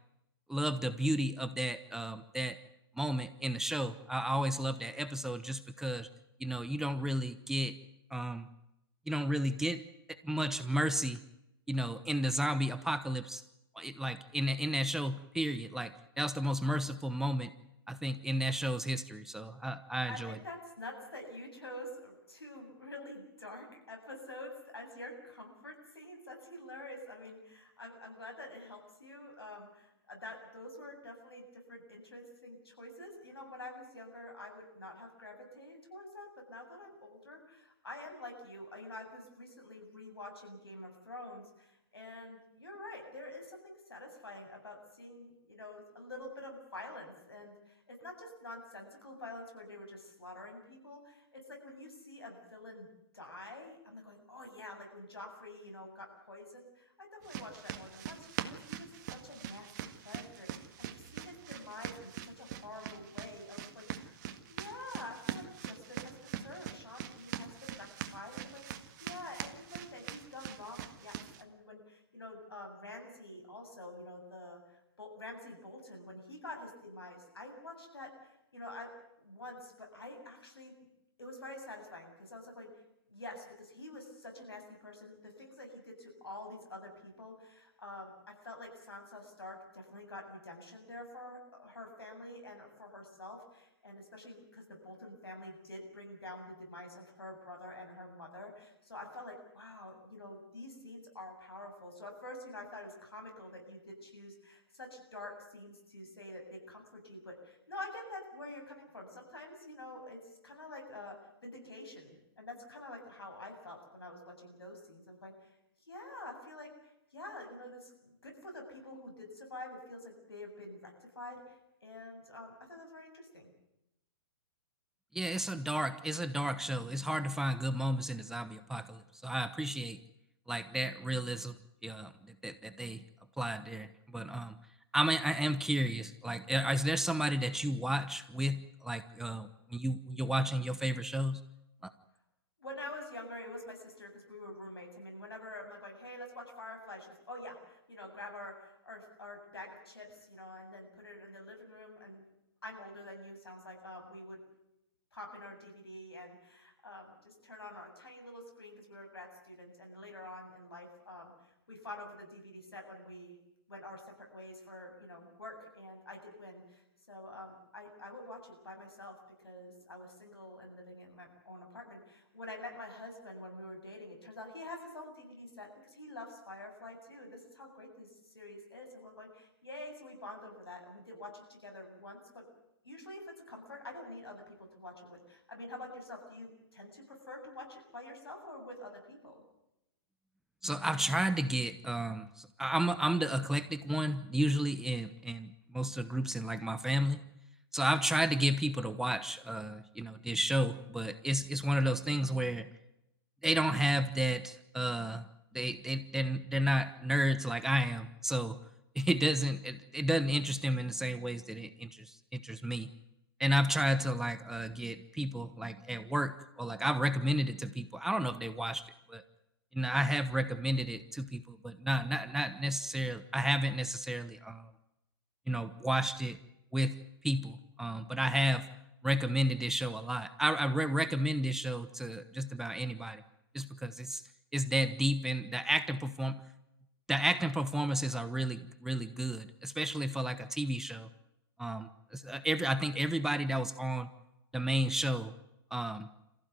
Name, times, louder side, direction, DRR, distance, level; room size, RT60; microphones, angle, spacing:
voice 1, 0.5-2.6 3.0-6.1 6.4-7.7 8.1-8.5 9.1-9.8 10.1-11.2 11.7-13.4 13.7-17.5 17.9-20.4 125.1-130.0 130.5-131.6 131.8-133.0 133.4-134.6 134.9-141.4 141.8-141.9 190.6-197.2 197.7-202.7 203.4-205.3 205.5-208.6 208.9-212.9 213.4-219.2 219.7-224.7 225.5-226.4 226.7-227.0 227.2-228.7 229.0-233.2 233.5-234.2 234.5-236.4 237.1-241.1 241.6-244.1 244.5-245.3 245.7-246.1, equal, 5° right, 10 dB, 1.0 m, -32 dB
voice 2, 20.1-31.4 31.7-52.9 53.1-64.2 64.5-67.9 68.1-78.9 79.2-80.7 81.2-82.8 83.1-110.2 110.4-111.2 111.4-123.5 142.6-152.2 152.6-154.4 155.1-163.4 163.7-169.2 169.4-182.5 182.8-189.4, left 1 dB, 85° left, 3 dB, 7.6 m, -47 dB
sound 1, 57.2-71.4, right 10 dB, 50° right, 1.9 m, -43 dB
27.5 x 15.5 x 9.4 m, 0.87 s
hypercardioid pair, 120°, 13 cm